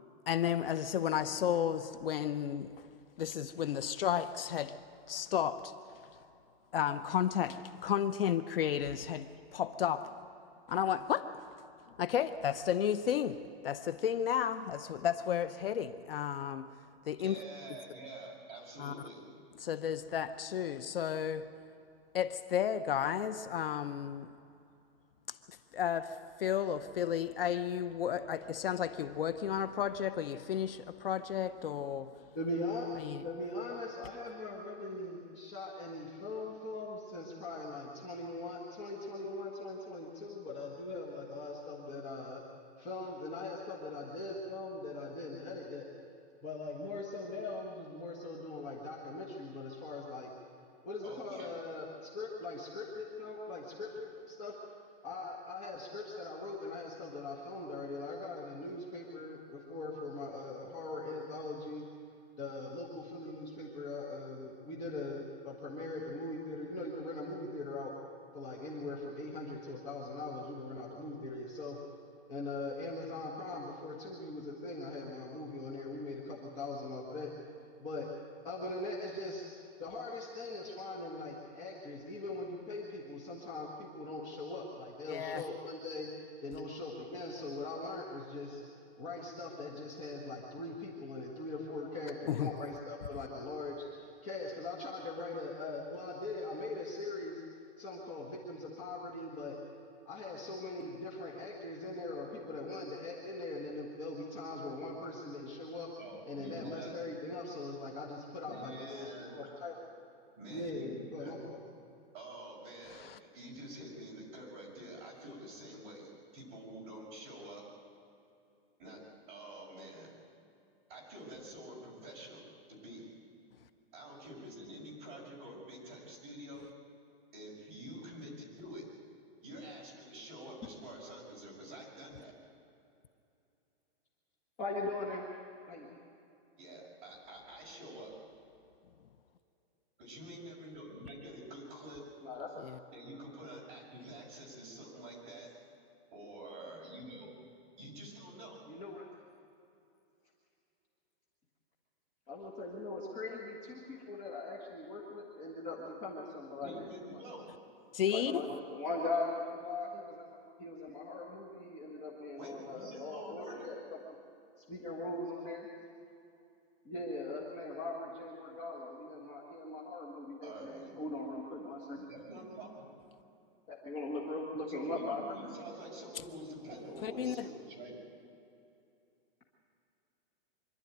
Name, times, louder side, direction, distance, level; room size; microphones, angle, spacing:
voice 1, 0.3-2.9 3.2-4.8 5.1-6.0 6.7-10.2 10.7-11.4 12.0-16.7 17.0-17.4 18.8-18.9 19.6-21.5 22.1-24.3 25.3-32.2 33.0-33.2 85.1-85.5 92.3-92.5 112.9-113.2 142.6-142.8 157.9-158.4 177.0-177.5, left 9 dB, 60° left, 0.8 m, -33 dB
voice 2, 17.2-19.2 51.0-51.6 106.0-106.9 108.4-109.6 110.4-111.3 112.1-117.6 118.8-119.0 119.3-120.1 120.9-123.1 123.9-126.7 127.3-128.8 129.4-132.3 136.6-138.1 140.0-142.0 142.9-145.5 146.1-147.3 147.8-148.6 156.6-157.5 162.4-163.7 170.4-171.0 171.9-172.9 174.7-178.0, right 1 dB, 20° right, 6.0 m, -48 dB
voice 3, 32.3-32.9 33.2-42.4 42.8-45.9 46.4-50.3 50.8-54.6 55.0-61.8 62.4-67.9 68.3-71.8 72.3-77.3 77.8-78.1 78.4-79.5 79.8-88.6 89.0-97.4 97.8-99.6 100.0-105.9 106.3-109.7 110.5-111.6 134.6-135.3 135.7-136.0 142.2-142.6 148.6-149.0 152.3-157.2 158.1-163.7 164.6-165.7 166.8-172.1 173.7-175.3 176.9-177.3, left 2 dB, 20° left, 1.5 m, -41 dB
25.5 x 12.0 x 9.3 m
hypercardioid pair, 180°, 32 cm